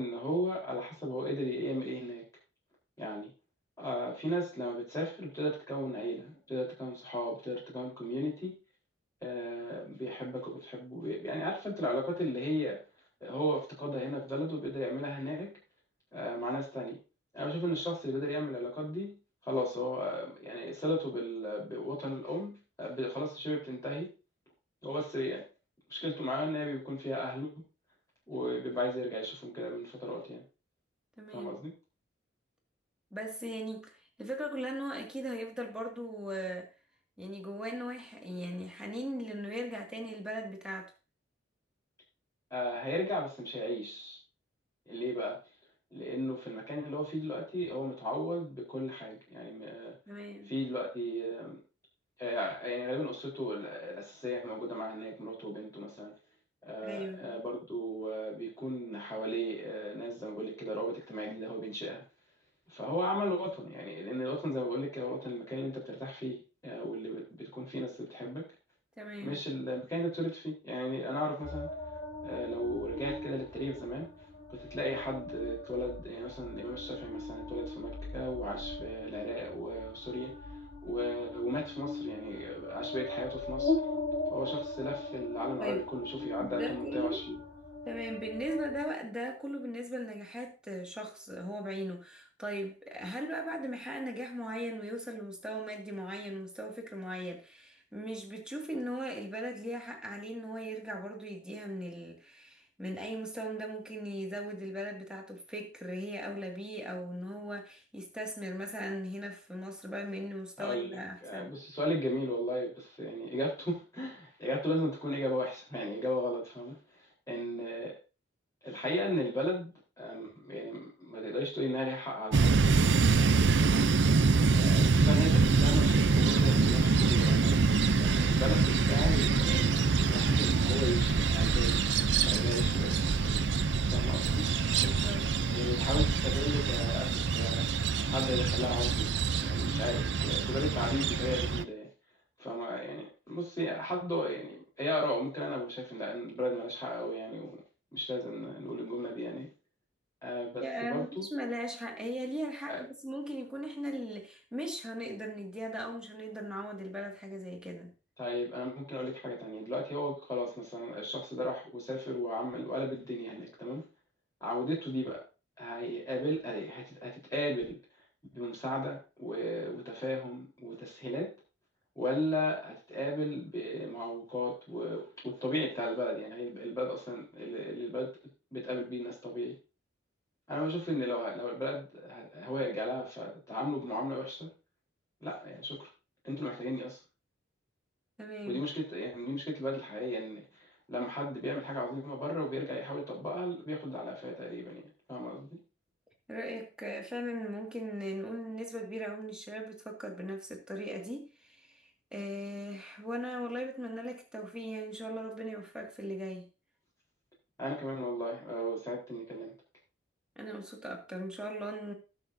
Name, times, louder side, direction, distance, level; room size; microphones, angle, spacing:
voice 1, 0.0-2.2 3.0-3.3 3.8-8.5 9.2-12.8 13.2-15.5 16.1-17.0 17.3-19.1 19.4-24.1 24.8-25.4 25.9-27.5 28.3-30.4 31.3-31.7 42.5-44.2 44.9-45.4 45.9-49.9 50.5-51.6 52.2-56.1 56.6-62.0 62.7-68.4 69.2-71.7 72.2-74.1 74.5-80.3 80.8-83.7 84.3-87.2 110.6-116.8 117.3-118.0 118.6-122.8 124.5-133.4 133.9-134.5 135.5-137.7 138.1-139.1 139.4-141.9 142.4-147.6 147.9-149.5 150.2-151.3 152.7-152.8 158.2-163.9 164.4-165.2 165.6-167.8 168.3-171.3 172.0-178.1 178.5-179.5 180.5-184.5 185.2-185.9 186.2-187.0 188.5-194.8 195.1-195.6 207.6-209.5, equal, 15° left, 4.1 m, -36 dB
voice 2, 31.2-31.6 33.1-36.7 37.2-40.9 50.1-50.5 56.8-57.4 69.0-69.4 85.6-85.8 86.4-87.2 87.9-111.5 134.7-135.4 150.6-157.9 188.2-188.6 196.3-201.8 202.1-206.5 210.4-211.9, equal, 5° right, 2.1 m, -39 dB
sound 1, 71.4-88.9, left 2 dB, 50° left, 6.4 m, -39 dB
sound 2, 122.3-141.6, right 4 dB, 65° right, 0.6 m, -26 dB
19.5 x 6.8 x 2.7 m
head